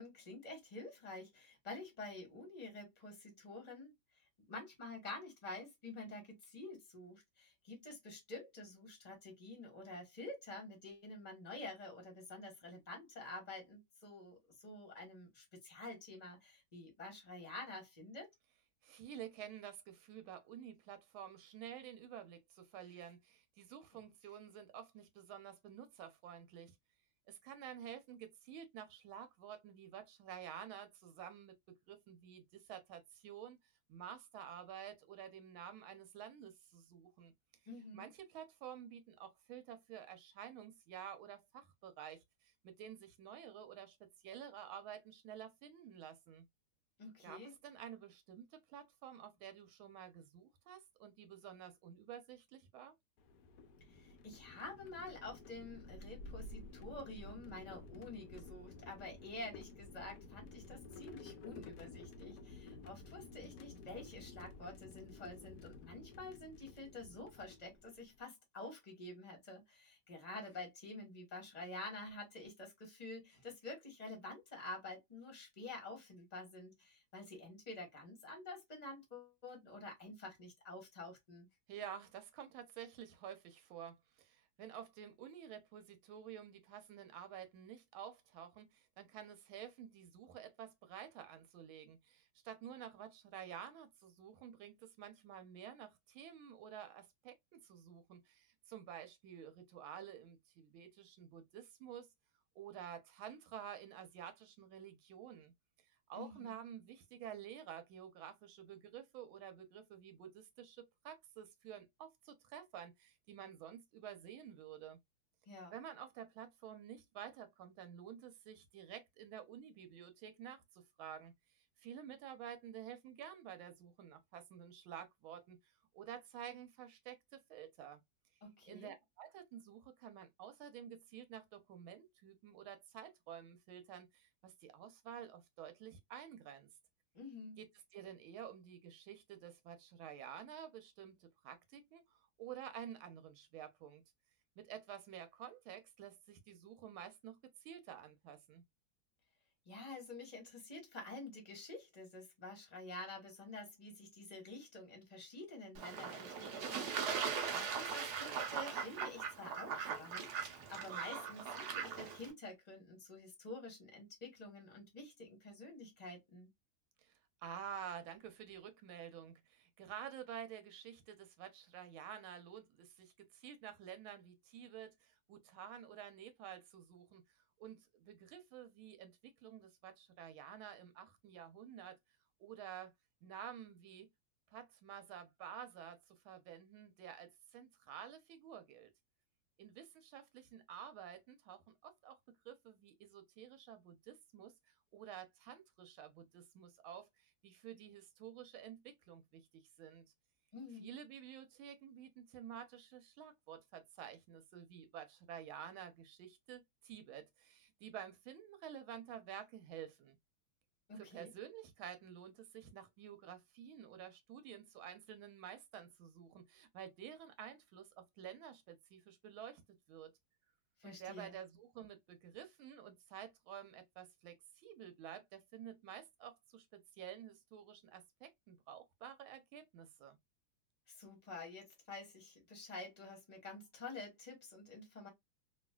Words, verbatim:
Klingt echt hilfreich, weil ich bei Uni-Repositoren manchmal gar nicht weiß, wie man da gezielt sucht. Gibt es bestimmte Suchstrategien oder Filter, mit denen man neuere oder besonders relevante Arbeiten zu so einem Spezialthema wie Vajrayana findet? Viele kennen das Gefühl, bei Uni-Plattformen schnell den Überblick zu verlieren. Die Suchfunktionen sind oft nicht besonders benutzerfreundlich. Es kann dann helfen, gezielt nach Schlagworten wie Vajrayana zusammen mit Begriffen wie Dissertation, Masterarbeit oder dem Namen eines Landes zu suchen. Mhm. Manche Plattformen bieten auch Filter für Erscheinungsjahr oder Fachbereich, mit denen sich neuere oder speziellere Arbeiten schneller finden lassen. Gab es Okay. denn eine bestimmte Plattform, auf der du schon mal gesucht hast und die besonders unübersichtlich war? Ich habe mal auf dem Repositorium meiner Uni gesucht, aber ehrlich gesagt fand ich das ziemlich unübersichtlich. Oft wusste ich nicht, welche Schlagworte sinnvoll sind und manchmal sind die Filter so versteckt, dass ich fast aufgegeben hätte. Gerade bei Themen wie Vajrayana hatte ich das Gefühl, dass wirklich relevante Arbeiten nur schwer auffindbar sind, weil sie entweder ganz anders benannt wurden oder einfach nicht auftauchten. Ja, das kommt tatsächlich häufig vor. Wenn auf dem Uni-Repositorium die passenden Arbeiten nicht auftauchen, dann kann es helfen, die Suche etwas breiter anzulegen. Statt nur nach Vajrayana zu suchen, bringt es manchmal mehr nach Themen oder Aspekten zu suchen, zum Beispiel Rituale im tibetischen Buddhismus oder Tantra in asiatischen Religionen. Auch Mhm. Namen wichtiger Lehrer, geografische Begriffe oder Begriffe wie buddhistische Praxis führen oft zu Treffern, die man sonst übersehen würde. Wenn Ja. man auf der Plattform nicht weiterkommt, dann lohnt es sich, direkt in der Unibibliothek nachzufragen. Viele Mitarbeitende helfen gern bei der Suche nach passenden Schlagworten oder zeigen versteckte Filter. In der Okay. erweiterten Suche kann man außerdem gezielt nach Dokumenttypen oder Zeiträumen filtern, was die Auswahl oft deutlich eingrenzt. Mhm. Geht es dir denn eher um die Geschichte des Vajrayana, bestimmte Praktiken oder einen anderen Schwerpunkt? Mit etwas mehr Kontext lässt sich die Suche meist noch gezielter anpassen. Ja, also mich interessiert vor allem die Geschichte des Vajrayana, besonders wie sich diese Richtung in verschiedenen Ländern entwickelt hat. Manche Aspekte finde ich zwar auch spannend, aber meistens suche ich nach Hintergründen zu historischen Entwicklungen und wichtigen Persönlichkeiten. Ah, danke für die Rückmeldung. Gerade bei der Geschichte des Vajrayana lohnt es sich gezielt nach Ländern wie Tibet, Bhutan oder Nepal zu suchen und Begriffe wie Entwicklung des Vajrayana im achten Jahrhundert oder Namen wie Padmasambhasa zu verwenden, der als zentrale Figur gilt. In wissenschaftlichen Arbeiten tauchen oft auch Begriffe wie esoterischer Buddhismus oder tantrischer Buddhismus auf, die für die historische Entwicklung wichtig sind. Mhm. Viele Bibliotheken bieten thematische Schlagwortverzeichnisse wie Vajrayana Geschichte Tibet, die beim Finden relevanter Werke helfen. Für Okay. Persönlichkeiten lohnt es sich, nach Biografien oder Studien zu einzelnen Meistern zu suchen, weil deren Einfluss oft länderspezifisch beleuchtet wird. Und wer bei Verstehe. der Suche mit Begriffen und Zeiträumen etwas flexibel bleibt, der findet meist auch zu speziellen historischen Aspekten brauchbare Ergebnisse. Super, jetzt weiß ich Bescheid. Du hast mir ganz tolle Tipps und Informationen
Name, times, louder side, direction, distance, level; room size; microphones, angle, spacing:
voice 1, 0.0-3.9 4.5-18.3 23.9-24.0 37.7-38.1 47.0-47.5 53.8-81.5 106.1-106.5 115.5-115.7 128.4-128.9 137.1-137.6 149.7-166.5 200.5-200.9 210.9-211.3 220.8-221.4 230.9-235.1, left 2 dB, 30° left, 0.9 m, -49 dB
voice 2, 18.8-26.7 27.3-33.6 33.9-37.3 37.9-42.2 42.6-44.0 44.2-46.5 47.2-52.9 81.7-102.1 102.6-105.5 106.1-115.0 115.7-125.6 125.9-128.0 128.7-136.7 137.6-137.7 137.9-144.0 144.6-148.6 167.0-167.1 167.4-177.2 177.6-182.0 182.4-182.9 183.2-184.1 184.5-188.9 189.6-192.2 192.4-194.5 194.9-200.1 200.8-210.2 211.0-219.6 219.9-220.1 220.8-230.2, right 9 dB, 80° right, 1.5 m, -51 dB
sound 1, 53.2-68.2, left 3 dB, 75° left, 0.9 m, -53 dB
Fowl / Bird / Water, 155.7-162.3, right 6 dB, 65° right, 1.1 m, -40 dB
3.1 x 2.7 x 2.2 m
omnidirectional pair, 2.2 m